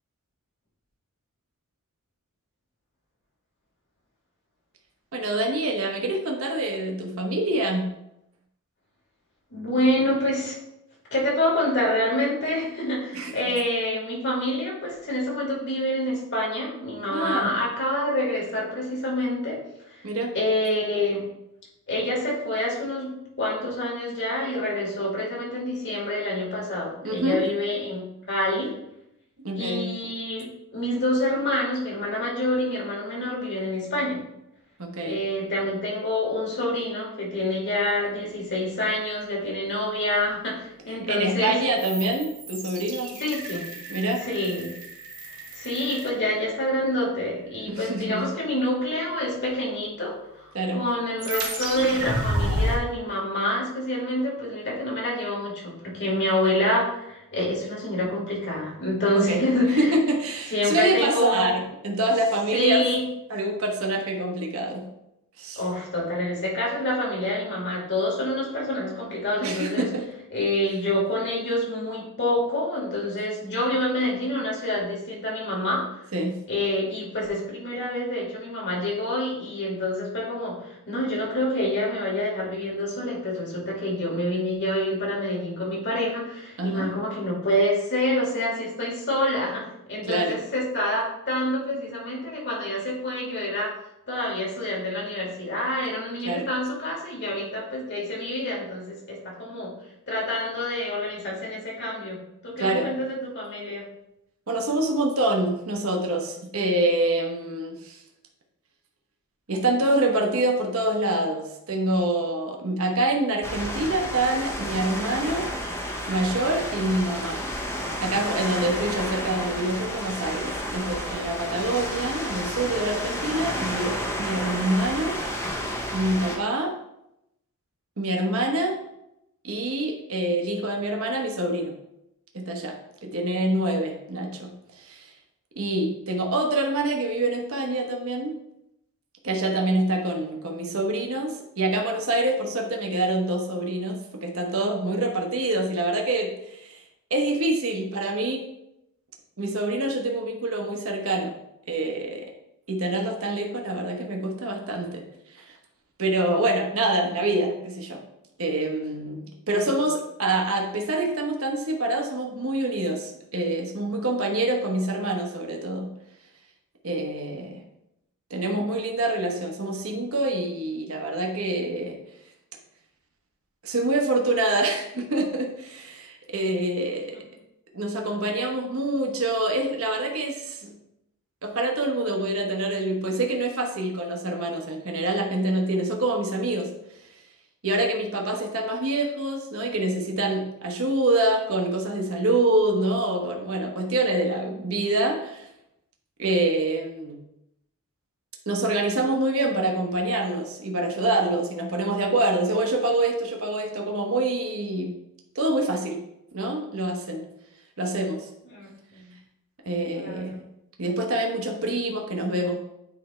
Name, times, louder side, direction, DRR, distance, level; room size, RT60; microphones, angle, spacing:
voice 1, 5.1-7.8 13.1-13.3 17.1-17.5 20.0-20.3 27.0-27.4 29.4-29.9 34.8-35.2 41.1-43.2 43.9-44.2 47.7-48.2 50.5-50.8 59.1-59.4 59.7-62.8 63.3-64.8 65.4-65.6 69.4-70.1 76.1-76.4 86.6-86.9 90.1-90.4 96.2-96.5 102.6-102.9 104.5-108.0 109.5-115.5 116.1-117.4 118.0-125.1 125.4-125.5 125.9-126.7 128.0-128.7 129.4-131.7 132.3-132.7 133.0-134.5 134.8-135.1 135.6-138.3 139.2-146.8 147.1-148.4 149.4-151.3 151.7-152.2 152.7-155.0 155.4-155.5 156.0-158.0 158.4-165.9 166.8-167.6 168.3-172.0 173.6-177.2 177.7-180.7 181.4-186.7 187.6-195.5 196.2-197.2 198.5-204.9 205.3-206.0 206.3-207.3 207.8-208.3 209.7-210.3 210.8-212.6, right 1 dB, 65° right, 2 dB, 1.1 m, -26 dB
voice 2, 9.5-10.6 11.1-19.6 19.9-20.1 20.3-21.2 21.9-23.1 23.4-28.7 29.5-34.2 35.0-41.6 43.2-43.6 44.2-44.7 45.5-60.0 60.5-61.4 62.5-63.0 65.6-69.9 70.3-76.0 76.5-93.8 94.1-99.7 100.1-103.9 159.5-159.7 208.5-209.1 210.0-210.4, left 1 dB, 55° left, -3 dB, 2.6 m, -27 dB
sound 1, 41.8-46.8 51.2-52.8, right 1 dB, 80° right, 2.5 m, -31 dB
sound 2, 113.4-126.4, equal, 10° left, 0.8 m, -31 dB
9.2 x 3.4 x 4.4 m, 0.83 s
head